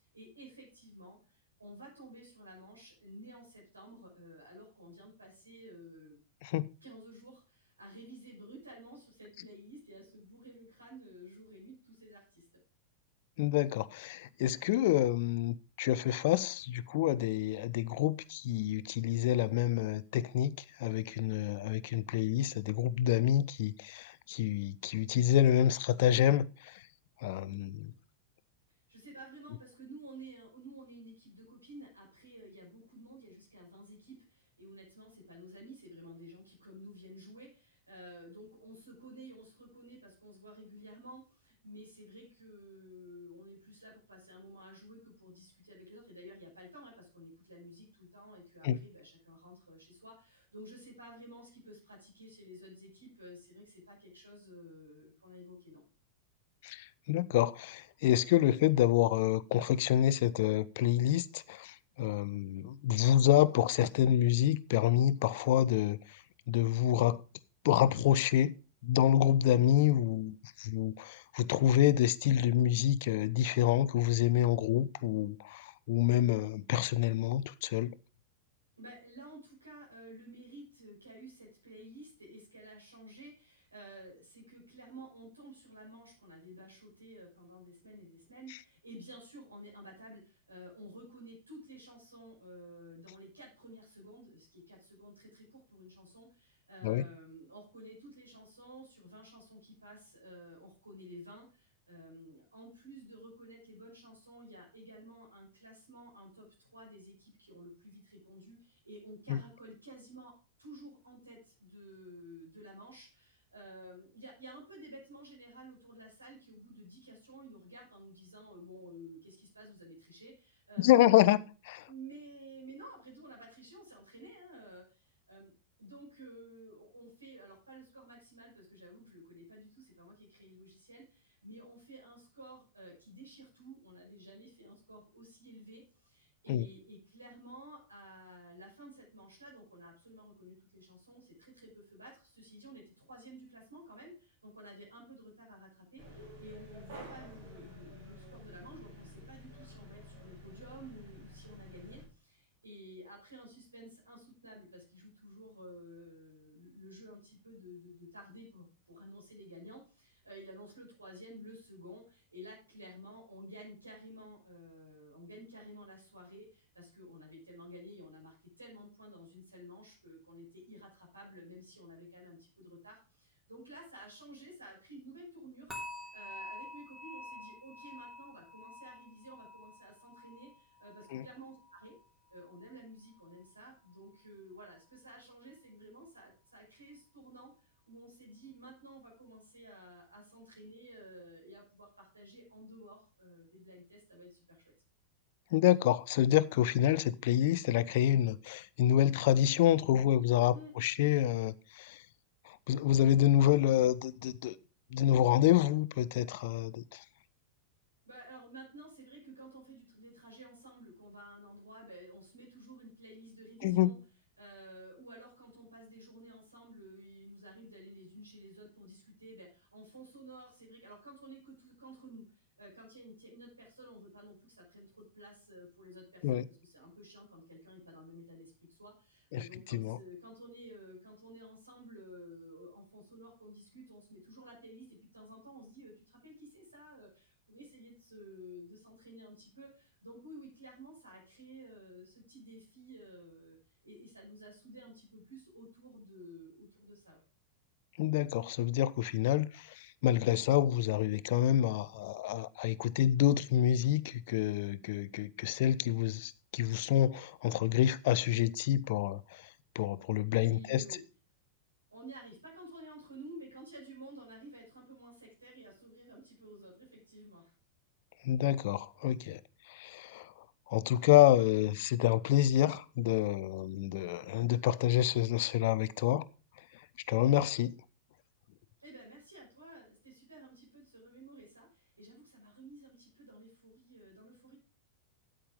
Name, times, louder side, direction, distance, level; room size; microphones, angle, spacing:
voice 1, 0.1-6.2 6.8-12.4 27.9-28.0 28.9-55.8 78.8-121.4 121.9-125.5 125.8-175.7 176.1-181.9 182.3-194.6 200.5-200.7 203.4-203.5 208.0-214.0 214.4-243.6 243.8-247.2 260.3-261.0 261.9-267.5 278.8-284.5, right 1 dB, 80° right, 6.4 m, -52 dB
voice 2, 13.4-26.8 27.2-27.9 48.6-48.8 56.6-66.2 66.5-67.2 67.6-68.5 68.8-77.9 96.8-97.0 109.3-109.4 120.8-121.4 121.7-121.9 136.5-136.7 181.1-181.2 195.5-202.0 202.5-204.5 204.9-207.0 213.6-213.9 226.2-226.4 229.3-230.0 248.0-259.5 259.7-260.8 268.2-269.4 269.7-270.3 270.7-276.2 277.1-277.7, left 12 dB, 50° left, 0.5 m, -28 dB
sound 1, 146.0-152.1, left 1 dB, 55° right, 4.8 m, -51 dB
sound 2, 175.7-182.8 183.1-183.5 184.0-184.1, left 2 dB, 10° right, 2.9 m, -49 dB
8.9 x 8.7 x 5.3 m
figure-of-eight pair, 90°, 0 cm